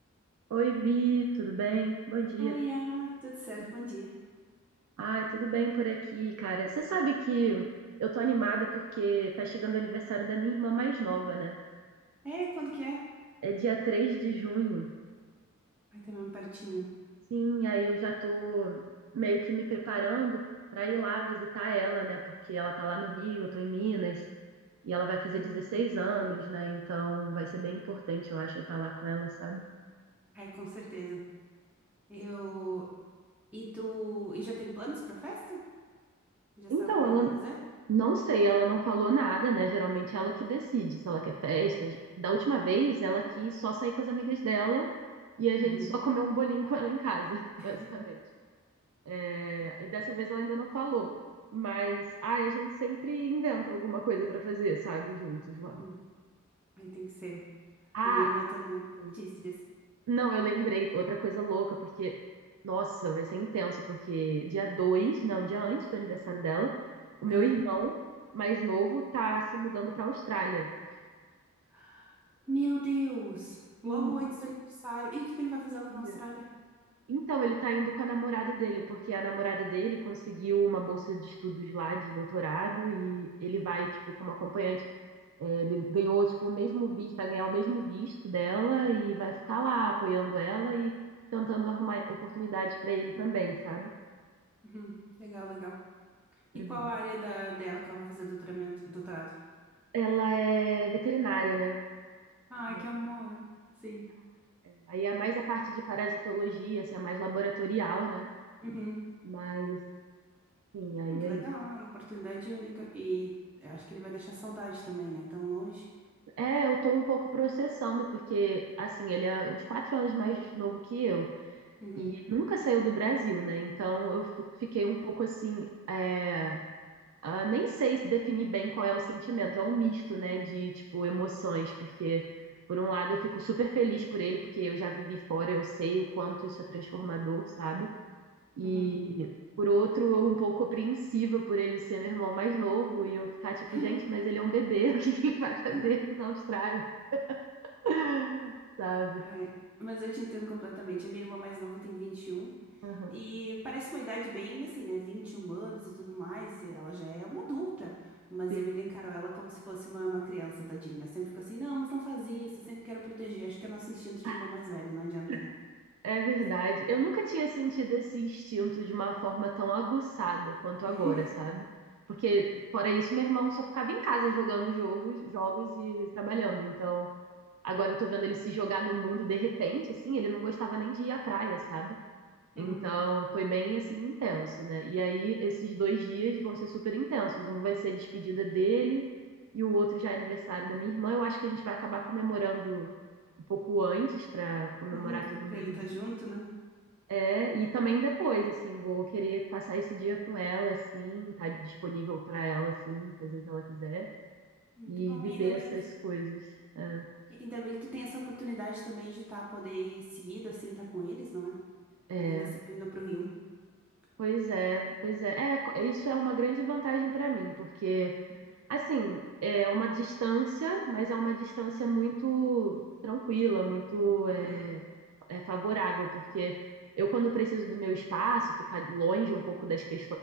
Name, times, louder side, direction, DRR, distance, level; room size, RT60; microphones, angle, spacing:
voice 1, 0.5-2.6 3.6-3.7 5.0-7.7 8.0-11.6 13.4-14.9 17.3-18.8 19.1-20.5 20.7-24.2 24.8-29.6 36.7-37.4 37.9-44.9 45.4-48.2 49.1-51.1 51.5-55.8 57.9-58.3 59.0-59.1 60.1-62.1 62.6-66.7 67.2-67.9 68.3-70.7 73.8-74.3 75.9-76.2 77.1-84.8 85.4-91.0 91.3-93.9 96.6-96.8 99.9-101.8 102.7-102.9 104.6-108.3 109.2-109.8 110.7-111.4 116.4-121.3 122.0-126.6 127.2-132.3 132.7-137.9 138.6-139.3 139.6-146.8 147.1-147.4 147.8-148.5 148.8-149.2 152.8-153.2 158.5-158.7 164.2-164.4 165.3-165.4 166.0-171.7 172.1-177.1 177.6-182.0 182.6-189.0 189.5-192.9 193.5-195.9 197.1-204.1 204.9-206.5 206.8-207.1 212.1-212.6 214.2-218.2 218.7-224.9 225.3-226.6 227.0-230.2, right 5 dB, 90° right, 1 dB, 0.3 m, -31 dB
voice 2, 2.4-4.1 12.2-13.0 15.9-16.9 25.2-25.5 30.3-31.3 32.1-32.9 33.5-35.6 36.6-37.6 45.6-45.9 47.6-47.9 55.7-55.9 56.8-57.5 58.0-59.6 67.3-67.5 71.7-72.1 72.5-76.4 83.7-83.8 94.6-95.8 96.5-99.4 102.5-103.4 103.8-104.0 108.6-109.0 111.1-113.3 113.6-115.9 121.8-122.1 138.6-138.9 143.7-143.9 145.7-145.8 149.2-149.5 149.8-152.5 153.1-165.5 170.8-171.2 182.6-182.9 194.9-196.5 204.8-205.8 207.3-211.6 212.2-213.3 224.3-224.6, right 2 dB, 5° right, -6 dB, 0.5 m, -38 dB
6.5 x 2.5 x 2.3 m, 1.5 s
head